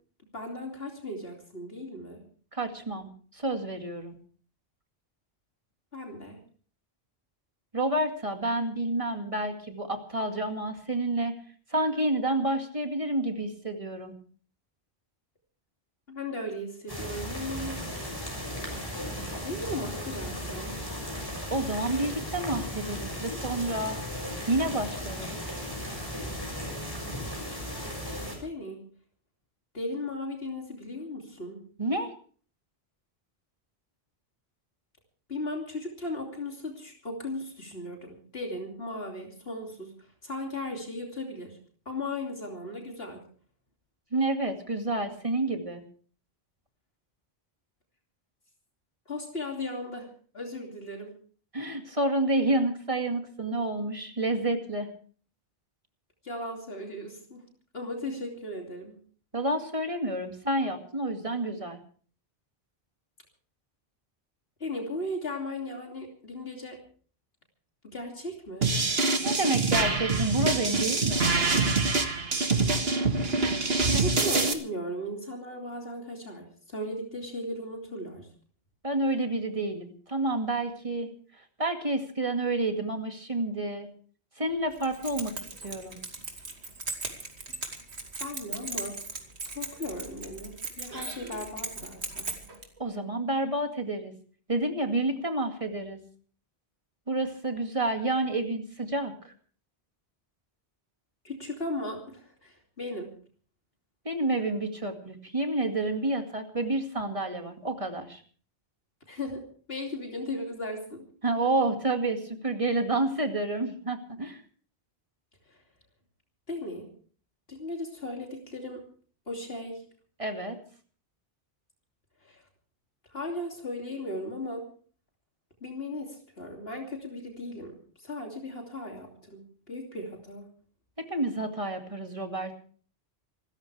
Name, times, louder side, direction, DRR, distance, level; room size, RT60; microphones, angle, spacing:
voice 1, 0.3-2.2 5.9-6.4 16.1-18.2 19.4-20.8 28.4-28.8 29.7-31.6 35.3-41.6 41.8-43.2 49.1-50.1 50.3-51.1 56.2-57.4 57.7-58.9 64.6-66.8 67.9-68.7 73.9-78.3 88.2-89.0 89.5-92.3 101.2-103.1 109.1-111.1 115.5-115.6 116.5-116.9 117.5-118.8 119.3-119.8 122.2-122.4 123.1-124.6 125.6-129.4 129.7-130.5, left 1 dB, 65° left, 1 dB, 3.1 m, -37 dB
voice 2, 2.5-4.2 7.7-11.3 11.7-14.1 21.5-24.0 24.5-25.3 31.8-32.1 44.1-45.8 51.5-54.9 59.3-61.8 69.2-71.3 78.8-81.1 81.6-83.9 84.4-86.0 92.8-94.1 94.5-96.0 97.1-99.3 104.0-108.2 111.2-114.4 120.2-120.6 131.0-132.6, right 2 dB, 30° right, 5 dB, 2.2 m, -29 dB
sound 1, 16.9-28.4, equal, 20° left, 6.3 m, -36 dB
sound 2, 68.6-74.5, right 3 dB, 70° right, 1.9 m, -25 dB
Keys jangling, 84.7-92.7, right 3 dB, 90° right, 2.7 m, -38 dB
27.0 x 14.0 x 3.4 m, 0.43 s
omnidirectional pair, 1.1 m